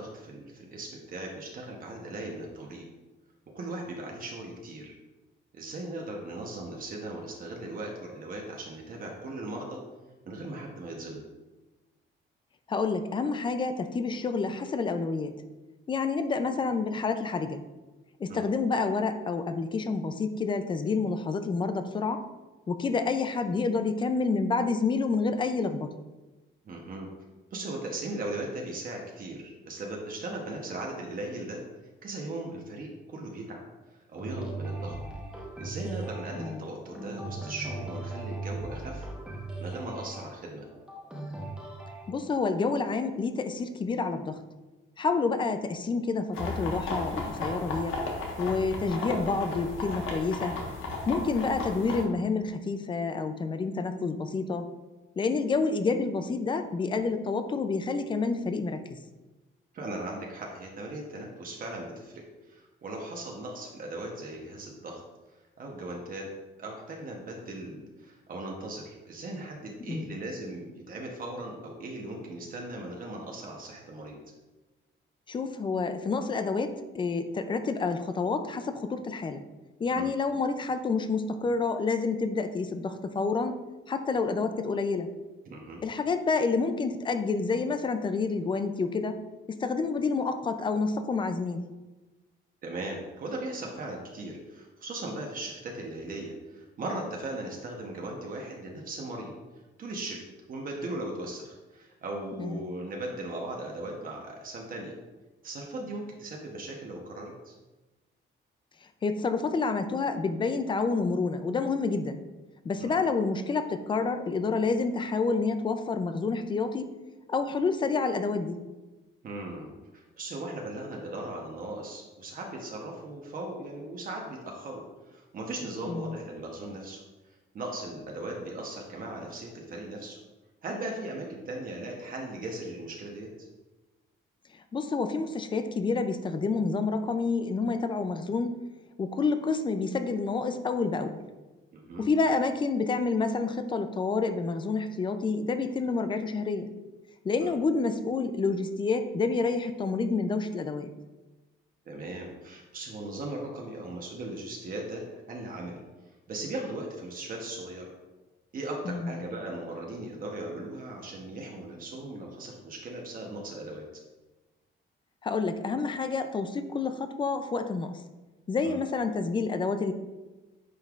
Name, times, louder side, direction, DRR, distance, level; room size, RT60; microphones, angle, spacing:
voice 1, 0.0-2.9 3.5-4.9 5.5-9.8 10.3-11.2 18.3-18.4 26.6-27.1 27.5-31.6 32.0-33.6 33.9-35.0 35.6-39.1 39.6-40.7 51.1-51.2 59.7-65.0 65.6-66.3 66.6-74.2 79.9-80.1 85.5-85.8 92.6-99.3 99.8-105.0 105.4-107.6 112.8-113.0 119.2-130.2 130.6-133.5 141.7-142.1 147.4-147.6 151.9-157.9 158.5-163.8 168.6-168.8, right 2 dB, 45° right, 0 dB, 0.9 m, -38 dB
voice 2, 12.7-15.3 15.9-17.6 18.2-22.2 22.7-25.9 36.4-36.6 42.1-44.4 45.0-48.0 48.4-50.6 51.1-54.7 55.2-59.0 69.9-70.1 75.3-79.4 79.8-83.6 83.9-85.1 85.8-89.2 89.5-91.6 102.4-102.6 109.0-112.2 112.6-116.9 117.3-118.6 125.8-126.2 134.7-138.6 139.0-141.2 142.0-146.7 147.2-150.9 158.8-159.2 165.2-168.0 168.5-169.9, left 4 dB, 25° left, 9 dB, 0.4 m, -28 dB
sound 1, 34.2-42.1, right 2 dB, 5° right, 0.8 m, -38 dB
sound 2, 46.3-52.0, left 2 dB, 75° left, 1.3 m, -34 dB
9.4 x 5.4 x 2.4 m, 1.2 s
cardioid pair, 170°, 21 cm